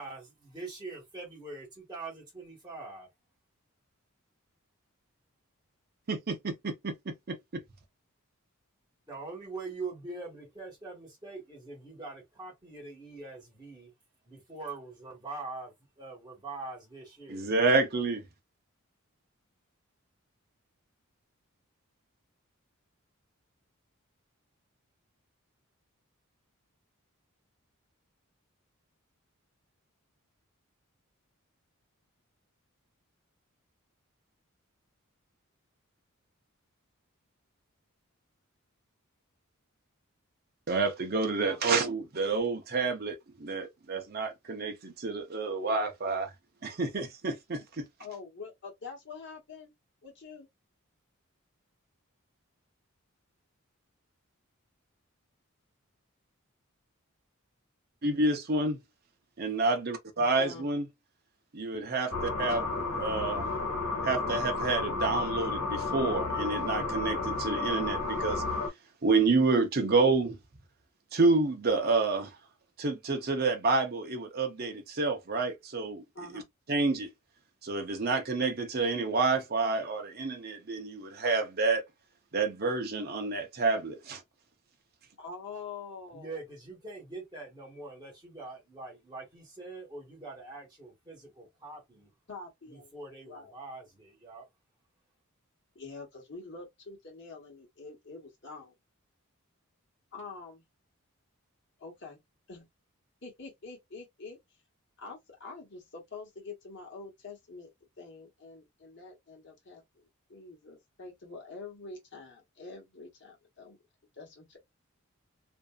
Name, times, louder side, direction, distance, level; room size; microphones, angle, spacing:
voice 1, 0.0-3.1 9.1-13.9 14.2-17.5 86.1-92.1 92.7-94.5, right 3 dB, 20° right, 1.4 m, -43 dB
voice 2, 6.1-7.6 17.3-18.2 40.7-46.3 46.6-47.8 58.0-58.8 59.4-60.8 61.5-62.6 63.0-63.5 64.0-68.4 69.0-70.4 71.1-72.3 72.8-76.0 76.7-77.1 77.6-81.8 82.3-84.2, right 3 dB, 45° right, 0.7 m, -29 dB
voice 3, 41.2-41.6 48.0-49.7 50.0-50.5 60.4-60.7 62.4-62.7 76.1-76.5 85.2-86.4 92.3-92.9 93.2-93.5 95.7-98.7 100.1-100.6 101.8-102.2 102.5-102.7 103.2-104.4 105.0-107.7 108.0-113.8 114.2-114.6, left 4 dB, 55° left, 1.2 m, -46 dB
sound 1, 62.1-68.7, left 3 dB, 85° left, 1.2 m, -32 dB
2.6 x 2.5 x 2.3 m
head